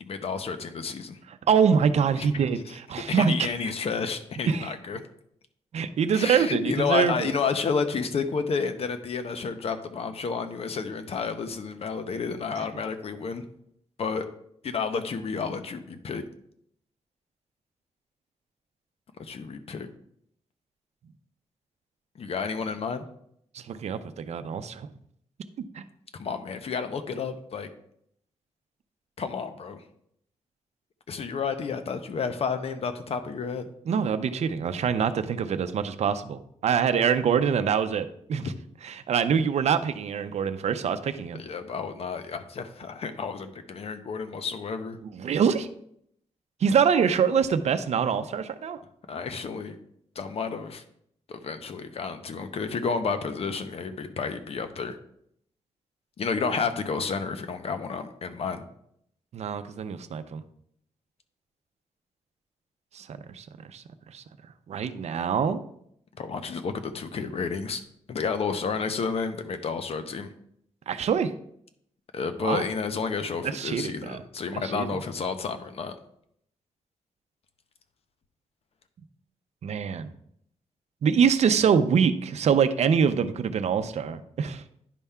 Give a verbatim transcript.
He made the All-Star team this season. Oh my God, he did. Oh and, he, and he's trash. And he's not good. He deserved it. He you know, I, I, you know, I should let you stick with it, and then at the end, I should have dropped the bombshell on you and said your entire list is invalidated, and I automatically win. But you know, I'll let you re. I'll let you repick. I'll let you repick. You got anyone in mind? Just looking up if they got an All-Star. Come on, man. If you got to look it up, like, come on, bro. This is your idea. I thought you had five names off the top of your head. No, that would be cheating. I was trying not to think of it as much as possible. I had Aaron Gordon, and that was it. And I knew you were not picking Aaron Gordon first, so I was picking him. Yeah, but I was not. I, I wasn't picking Aaron Gordon whatsoever. Really? He's not on your short list of best non-All-Stars right now? Actually, I might have eventually gotten to him. Because if you're going by position, yeah, he'd probably be up there. You know, you don't have to go center if you don't got one up in mind. No, because then you'll snipe him. Center, center, center, center. Right now? But why don't you just look at the two K ratings? If they got a little star next to their name, they made the All-Star team. Actually? Yeah, but, oh, you know, it's only going to show for this season. Though. So you might that's not cheating. know if it's all-time or not. Man. The East is so weak, so, like, any of them could have been All-Star.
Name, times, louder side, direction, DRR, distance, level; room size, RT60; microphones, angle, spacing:
voice 1, 0.0-1.2 2.2-2.4 3.1-5.0 6.1-13.4 14.0-14.3 14.6-16.2 19.2-19.9 22.2-23.0 26.2-27.7 29.2-29.8 31.1-33.7 38.4-38.5 41.3-45.0 49.1-49.8 50.1-50.8 51.3-55.0 56.2-58.6 66.2-67.8 68.1-70.3 72.1-75.9, left 5 dB, 60° left, 9 dB, 0.8 m, -31 dB
voice 2, 1.3-3.5 4.5-4.7 5.7-7.3 12.6-12.7 23.5-24.9 25.7-25.8 33.9-38.5 38.8-41.4 45.1-45.7 46.6-48.8 59.3-60.4 62.9-63.5 63.7-63.8 64.1-64.2 64.7-65.6 70.9-71.3 72.4-72.6 73.4-74.2 74.5-75.0 79.6-80.1 81.0-84.6, right 7 dB, 75° right, 11 dB, 0.6 m, -25 dB
10.5 x 3.6 x 5.5 m, 0.71 s
wide cardioid pair, 115°, 11 cm